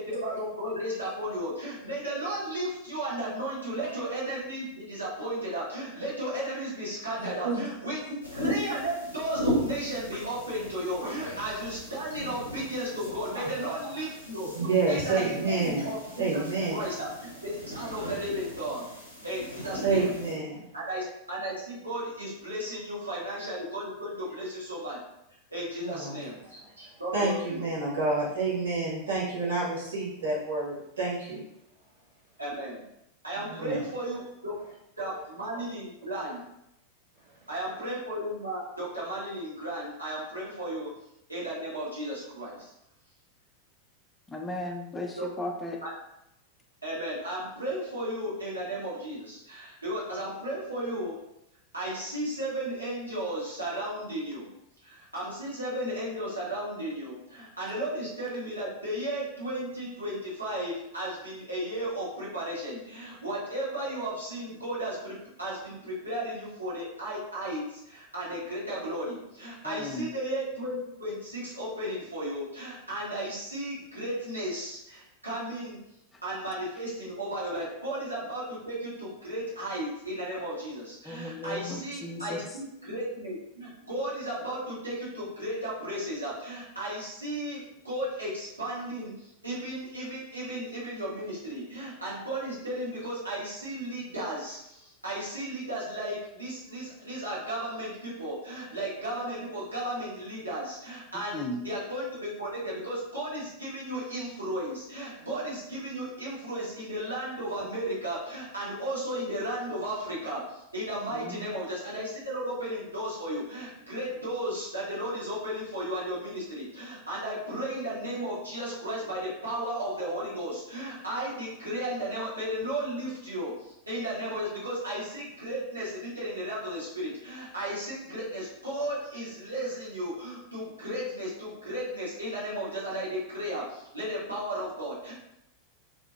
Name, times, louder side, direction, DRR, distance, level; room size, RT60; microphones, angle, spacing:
voice 1, 0.0-18.8 19.2-20.1 20.7-25.0 25.5-26.4 27.0-27.6 32.4-32.8 33.2-34.5 35.0-36.4 37.5-40.9 41.3-42.7 45.2-45.3 46.8-51.2 51.7-54.5 54.8-75.8 76.2-135.1, right 1 dB, 85° right, -7 dB, 1.0 m, -34 dB
voice 2, 7.2-7.6 11.0-11.1 13.3-13.5 14.5-15.9 16.2-16.8 18.0-18.1 19.8-20.7 25.8-26.2 26.4-26.9 27.1-31.4 33.3-33.8 35.5-35.6, right 3 dB, 70° right, -6 dB, 1.2 m, -29 dB
sound 1, 8.2-20.3, equal, 90° left, 0.6 m, -37 dB
voice 3, 44.3-45.8 69.6-70.1 76.1-76.2 81.0-82.5 101.1-101.6 111.1-111.4, left 2 dB, 10° left, 2 dB, 0.3 m, -36 dB
2.6 x 2.6 x 2.4 m, 0.82 s
figure-of-eight pair, 90°, 0 cm